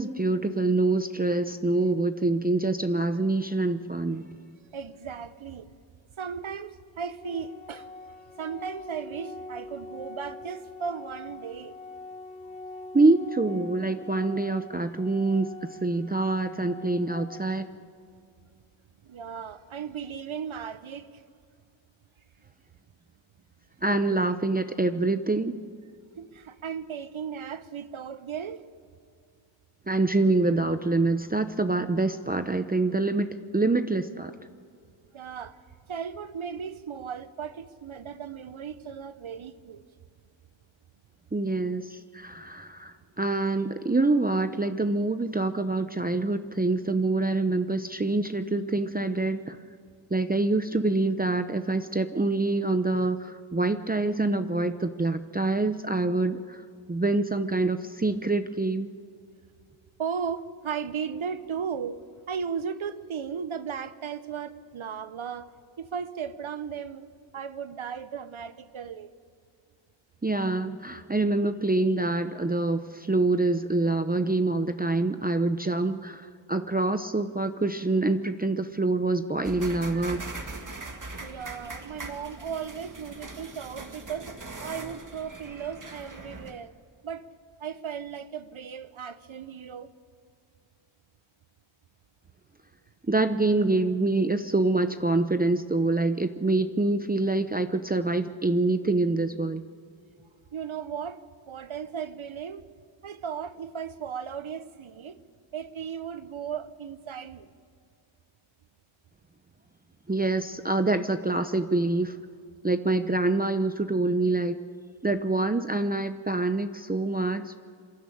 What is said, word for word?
Beautiful, no stress, no overthinking, just imagination and fun. Exactly. Sometimes I feel sometimes I wish I could go back just for one day. Me too, like one day of cartoons, silly thoughts, and playing outside. Yeah, and believe in magic. And laughing at everything, And taking naps without guilt. and dreaming without limits. That's the ba- best part, I think, the limit, limitless part. Yeah, childhood may be small, but it's me- that the memories are very huge. Yes. And you know what? Like the more we talk about childhood things, the more I remember strange little things I did. Like I used to believe that if I step only on the white tiles and avoid the black tiles, I would win some kind of secret game. Oh, I did that too. I used to think the black tiles were lava. If I stepped on them, I would die dramatically. Yeah, I remember playing that the floor is lava game all the time. I would jump across sofa cushion and pretend the floor was boiling lava. Yeah, my mom always used to shout because I would throw pillows everywhere. But I felt like a brave action hero. That game gave me uh, so much confidence though. Like it made me feel like I could survive anything in this world. You know what? What else I believe? I thought if I swallowed a seed, a tree would go inside me. Yes, uh, that's a classic belief. Like my grandma used to told me like that once and I panicked so much.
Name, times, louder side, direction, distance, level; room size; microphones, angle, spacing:
voice 1, 0.0-4.3 12.9-17.7 23.8-25.5 29.9-34.3 41.3-49.6 50.1-56.6 56.9-58.9 70.2-80.2 93.1-99.6 110.1-112.2 112.6-114.6 115.0-117.5, right 2 dB, 20° right, 0.8 m, -26 dB
voice 2, 4.7-5.7 6.2-7.9 8.2-11.8 19.0-21.2 26.2-28.7 35.1-35.6 35.9-39.8 60.0-62.0 62.3-65.5 65.8-69.1 81.2-86.7 87.0-87.3 87.6-89.9 100.5-101.2 101.5-102.6 103.0-105.2 105.5-107.5, right 7 dB, 80° right, 1.0 m, -36 dB
Organ, 7.2-18.2, left 2 dB, 15° left, 1.7 m, -43 dB
sound 1, 79.4-86.5, right 2 dB, 40° right, 1.9 m, -41 dB
27.0 x 11.0 x 8.7 m
cardioid pair, 50°, 47 cm